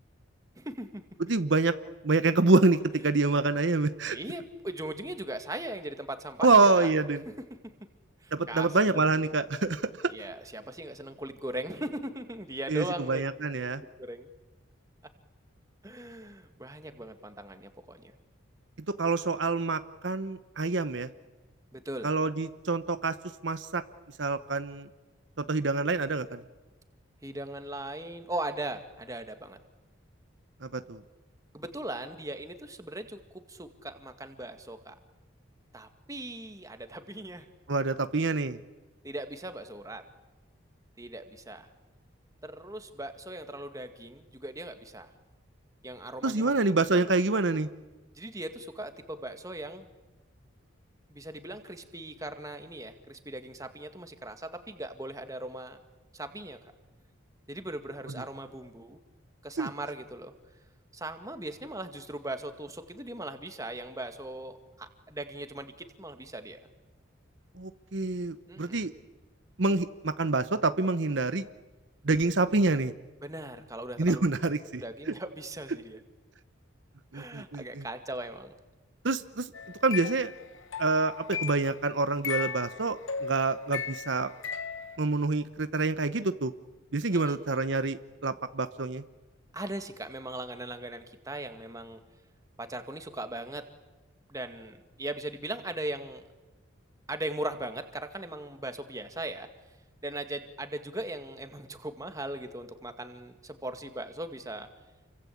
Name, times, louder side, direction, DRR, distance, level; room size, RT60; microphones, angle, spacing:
voice 1, 0.6-1.0 4.1-6.9 7.3-7.4 8.2-9.3 10.1-13.2 13.6-13.7 14.0-14.3 15.8-18.1 21.7-22.1 27.2-29.6 31.5-35.0 35.7-37.5 39.0-40.0 41.0-41.7 42.4-45.1 45.8-46.5 46.9-47.1 48.1-49.9 51.1-55.8 56.1-56.6 57.5-59.0 59.4-60.3 60.9-66.6 68.5-68.9 73.2-74.3 74.8-76.0 77.1-78.5 87.1-87.4 89.5-92.0 92.6-93.7 94.3-96.2 97.1-99.5 100.0-104.7, right 1 dB, 15° right, 8 dB, 2.0 m, -39 dB
voice 2, 1.3-1.7 2.0-4.2 6.4-7.2 8.3-10.1 12.7-13.8 19.0-21.1 22.0-23.1 23.4-23.8 24.2-24.9 25.4-26.4 30.6-31.0 37.7-38.6 46.2-47.7 59.6-59.7 67.6-68.9 69.6-71.5 72.0-72.9 74.0-75.1 77.1-77.8 79.0-79.5 79.8-80.3 80.8-84.3 85.0-86.5 86.9-89.0, right 3 dB, 60° right, 11 dB, 0.9 m, -26 dB
sound 1, 79.5-81.7 82.2-85.0, left 6 dB, 70° left, 1.2 m, -36 dB
29.5 x 23.5 x 8.6 m, 1.2 s
head